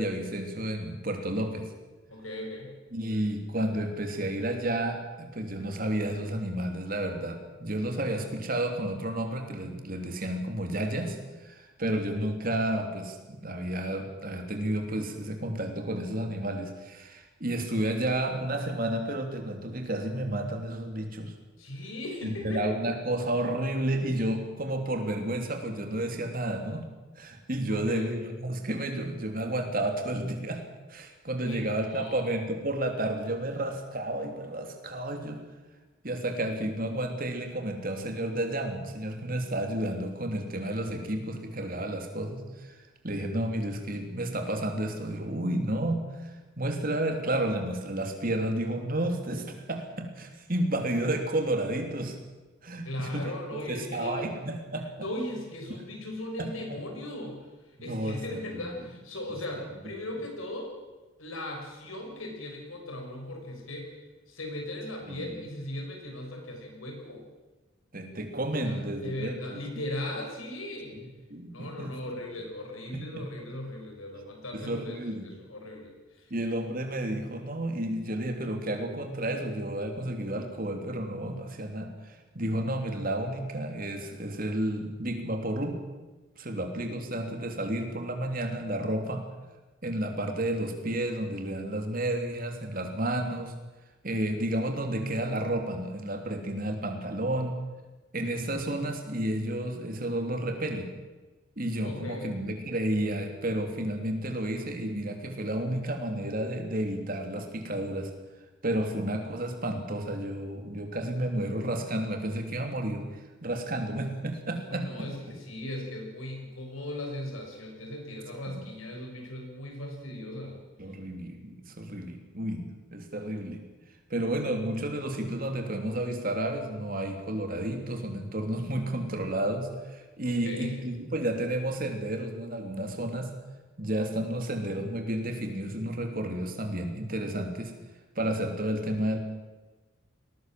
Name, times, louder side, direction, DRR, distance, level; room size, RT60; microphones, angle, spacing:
voice 1, 0.0-1.7 2.9-21.3 22.2-26.8 27.2-30.6 30.9-35.4 36.0-42.8 43.0-52.2 52.6-53.3 53.7-55.1 55.7-55.8 56.4-56.8 57.8-58.7 65.1-65.4 67.9-69.6 70.9-72.0 72.9-73.3 74.5-75.3 76.3-85.8 86.4-89.2 89.8-93.5 94.0-97.6 98.1-100.9 101.6-108.1 108.6-115.1 118.5-118.6 120.8-123.6 124.1-133.3 133.8-137.7 138.1-139.2, right 1 dB, 40° right, 4 dB, 3.0 m, -31 dB
voice 2, 2.1-2.7 21.6-22.6 27.7-28.1 31.4-32.4 52.8-54.3 55.0-57.4 57.8-60.7 61.2-63.9 64.3-67.2 68.6-71.0 71.5-75.9 101.8-102.3 114.7-120.6 130.2-130.8, left 1 dB, 80° left, 2 dB, 6.2 m, -38 dB
20.5 x 18.0 x 7.7 m, 1.2 s
head